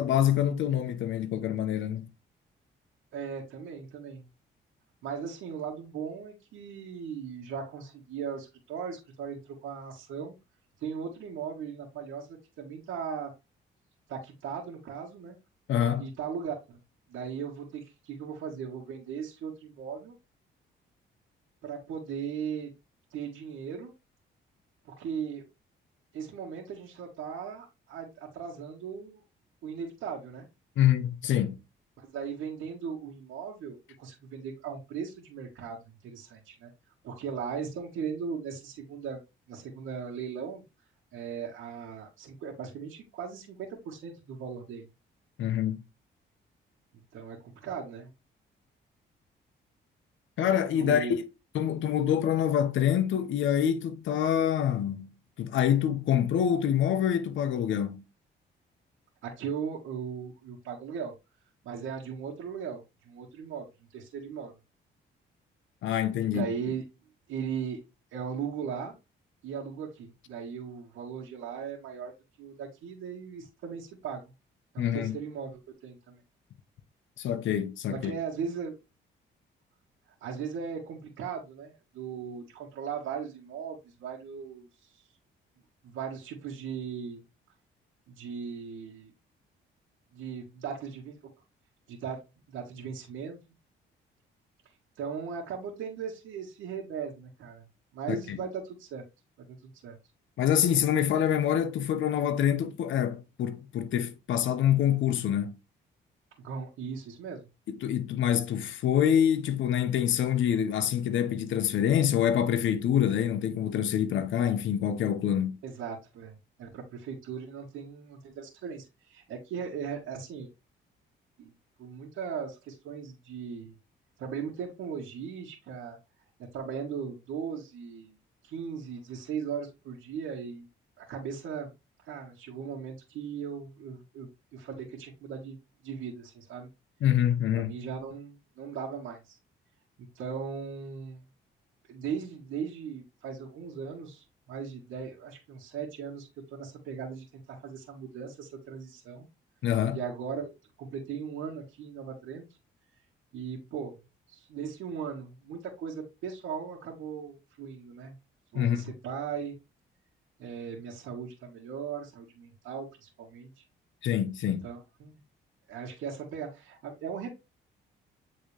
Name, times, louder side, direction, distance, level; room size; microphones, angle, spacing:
voice 1, 0.0-2.0 15.7-16.1 30.8-31.6 45.4-45.8 50.4-51.2 51.5-55.1 55.4-58.0 65.8-66.5 74.8-75.2 77.2-78.1 98.1-98.4 100.4-105.6 107.7-115.6 137.0-137.7 149.6-150.0 158.5-158.8 164.0-164.6, left 10 dB, 75° left, 1.0 m, -26 dB
voice 2, 3.1-4.2 5.0-10.4 10.8-13.3 14.1-15.4 16.0-16.8 17.1-20.2 21.6-22.7 23.1-23.9 24.9-25.4 26.1-29.2 29.6-30.5 32.0-36.7 37.0-39.2 39.5-40.6 41.1-44.9 47.1-48.1 50.7-51.1 59.2-61.1 61.6-63.7 63.9-64.5 66.3-66.8 67.3-67.8 68.1-68.9 69.4-72.1 72.4-74.3 74.7-76.2 77.9-78.8 80.2-85.0 85.8-87.2 88.1-89.1 90.1-91.2 91.9-93.4 95.0-97.6 97.9-99.0 99.5-99.6 99.8-100.0 106.4-107.4 115.6-120.5 121.4-121.5 121.8-123.7 124.2-126.0 126.4-128.2 128.4-130.7 131.0-131.7 132.0-135.6 135.8-136.7 137.5-139.4 140.1-141.2 141.9-149.3 149.9-150.5 150.8-152.4 153.3-154.0 154.3-158.1 158.5-159.5 160.4-163.6 164.6-165.1 165.7-167.3, right 6 dB, 85° right, 1.7 m, -38 dB
8.7 x 3.9 x 3.4 m
cardioid pair, 90°, 20 cm